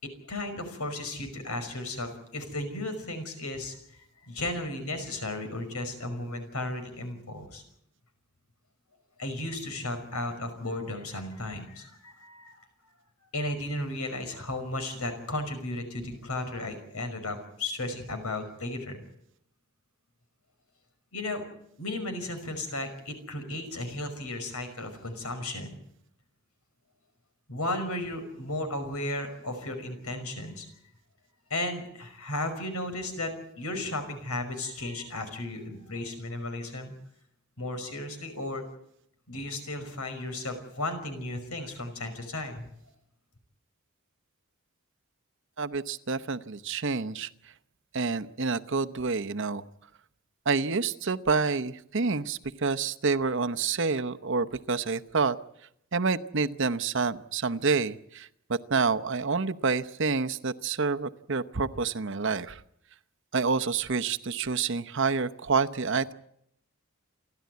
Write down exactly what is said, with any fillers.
It kind of forces you to ask yourself if the new things is genuinely necessary or just a momentary impulse. I used to shop out of boredom sometimes, and I didn't realize how much that contributed to the clutter I ended up stressing about later. You know, minimalism feels like it creates a healthier cycle of consumption, one where you're more aware of your intentions. And have you noticed that your shopping habits change after you embrace minimalism more seriously, or do you still find yourself wanting new things from time to time? Habits definitely change, and in a good way, you know. I used to buy things because they were on sale or because I thought I might need them some someday, but now I only buy things that serve a clear purpose in my life. I also switched to choosing higher quality items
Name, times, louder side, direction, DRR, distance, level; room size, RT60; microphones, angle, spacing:
voice 1, 0.0-3.8 4.2-7.6 9.2-12.6 13.3-19.0 21.1-21.4 21.8-25.8 27.5-30.7 31.5-36.9 37.6-38.7 39.3-42.6, left 2 dB, 90° left, 7 dB, 5.6 m, -34 dB
voice 2, 45.6-47.3 47.9-49.6 50.5-55.4 55.9-62.6 63.3-66.1, right 4 dB, 55° right, 10 dB, 0.8 m, -28 dB
29.0 x 12.0 x 9.4 m, 0.76 s
head